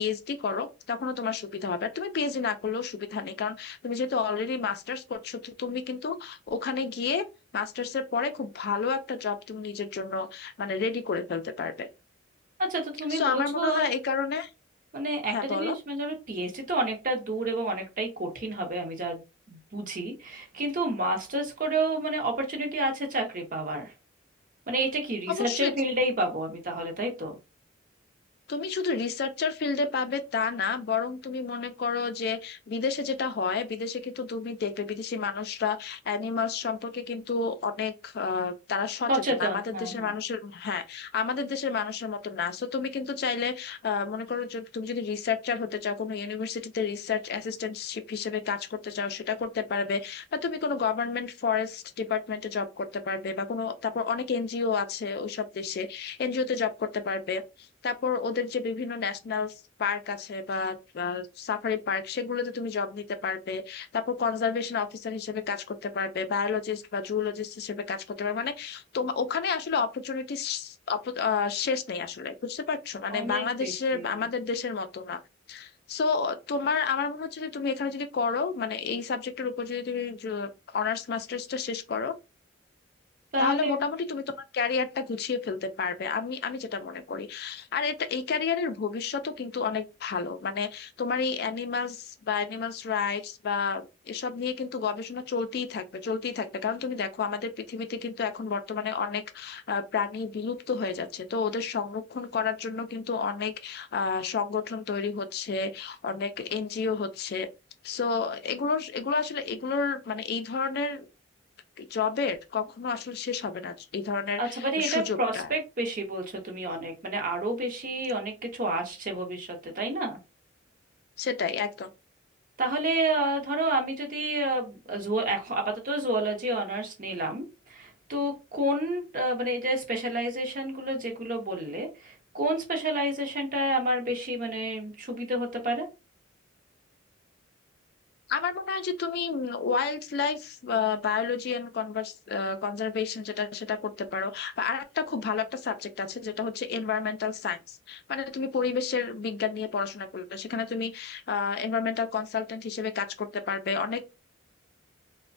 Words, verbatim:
PhD করো তখনও তোমার সুবিধা হবে। আর তুমি পিএইচডি না করলেও সুবিধা নেই, কারণ তুমি যেহেতু অলরেডি মাস্টার্স করছো, তো তুমি কিন্তু ওখানে গিয়ে মাস্টার্স এর পরে খুব ভালো একটা জব তুমি নিজের জন্য মানে রেডি করে ফেলতে পারবে। আচ্ছা, তো তুমি আমার মনে হয় এই কারণে মানে একটা জিনিস মানে পিএইচডি তো অনেকটা দূর এবং অনেকটাই কঠিন হবে আমি যা বুঝি, কিন্তু মাস্টার্স করেও মানে অপরচুনিটি আছে চাকরি পাওয়ার, মানে এটা কি রিসার্চের ফিল্ডেই পাবো আমি তাহলে, তাই তো? তুমি শুধু রিসার্চার ফিল্ডে পাবে তা না, বরং তুমি মনে করো যে বিদেশে যেটা হয়, বিদেশে কিন্তু তুমি দেখবে বিদেশি মানুষরা অ্যানিমালস সম্পর্কে কিন্তু অনেক তারা সচেতন, আমাদের দেশের মানুষের হ্যাঁ আমাদের দেশের মানুষের মতো না। সো তুমি কিন্তু চাইলে মনে করো তুমি যদি রিসার্চার হতে চাও, কোনো ইউনিভার্সিটিতে রিসার্চ অ্যাসিস্ট্যান্টশিপ হিসেবে কাজ করতে চাও, সেটা করতে পারবে, বা তুমি কোনো গভর্নমেন্ট ফরেস্ট ডিপার্টমেন্টে জব করতে পারবে, বা কোনো তারপর অনেক এনজিও আছে ওইসব দেশে, এনজিওতে জব করতে পারবে। তারপর ওদের যে বিভিন্ন ন্যাশনাল পার্ক আছে বা সাফারি পার্ক, সেগুলোতে তুমি জব নিতে পারবে। তারপর কনজারভেশন অফিসার হিসেবে কাজ করতে পারবে, বায়োলজিস্ট বা জুওলজিস্ট হিসেবে কাজ করতে পারবে। মানে তোমার ওখানে আসলে অপরচুনিটি শেষ নেই আসলে, বুঝতে পারছো? মানে বাংলাদেশের আমাদের দেশের মতো না। সো তোমার আমার মনে হচ্ছে যে তুমি এখানে যদি করো, মানে এই সাবজেক্টের উপর যদি তুমি অনার্স মাস্টার্সটা শেষ করো, তাহলে মোটামুটি তুমি তোমার ক্যারিয়ারটা গুছিয়ে ফেলতে পারবে, আমি আমি যেটা মনে করি। আর এটা এই ক্যারিয়ারের ভবিষ্যৎও কিন্তু অনেক ভালো, মানে তোমার এই অ্যানিমালস বা অ্যানিমালস রাইটস বা এসব নিয়ে কিন্তু গবেষণা চলতেই থাকবে চলতেই থাকবে কারণ তুমি দেখো আমাদের পৃথিবীতে কিন্তু এখন বর্তমানে অনেক প্রাণী বিলুপ্ত হয়ে যাচ্ছে, তো ওদের সংরক্ষণ করার জন্য কিন্তু অনেক আহ সংগঠন তৈরি হচ্ছে, অনেক এনজিও হচ্ছে। সো এগুলো এগুলো আসলে এগুলোর মানে এই ধরনের জবের কখনো আসলে শেষ হবে না, এই ধরনের আচ্ছা, মানে এটা সুযোগটা। প্রসপেক্ট বেশি বলছো তুমি, অনেক মানে আরো বেশি অনেক কিছু আসছে ভবিষ্যতে, তাই না? সেটাই একদম। তাহলে আহ, ধরো আমি যদি আহ, জুও- এখন আপাতত জুওলজি অনার্স নিলাম, তো কোন আহ, মানে এই যে স্পেশালাইজেশন গুলো যেগুলো বললে, কোন স্পেশালাইজেশনটা আমার বেশি মানে সুবিধা হতে পারে? আমার মনে হয় যে তুমি wild life biology and conservation যেটা সেটা করতে পারো। আর একটা খুব ভালো একটা সাবজেক্ট আছে যেটা হচ্ছে এনভায়রনমেন্টাল সায়েন্স, মানে তুমি পরিবেশের বিজ্ঞান নিয়ে পড়াশোনা করলে সেখানে তুমি এনভায়রনমেন্টাল কনসালটেন্ট হিসেবে কাজ করতে পারবে। অনেক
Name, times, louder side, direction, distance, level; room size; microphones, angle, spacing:
voice 1, 0.0-7.2 7.5-11.9 13.1-14.5 15.3-15.8 25.3-25.7 28.5-39.1 39.4-57.4 57.8-75.2 75.5-82.1 83.4-84.2 84.5-107.5 107.8-111.1 111.8-115.5 121.2-121.9 138.3-154.0, left 5 dB, 55° left, 0.3 m, -30 dB
voice 2, 12.6-13.8 14.9-19.2 19.5-23.9 24.7-27.4 39.1-40.2 73.1-74.2 83.3-83.8 114.4-120.2 122.6-135.9, right 1 dB, 45° right, 0.7 m, -29 dB
3.1 x 2.1 x 2.5 m
head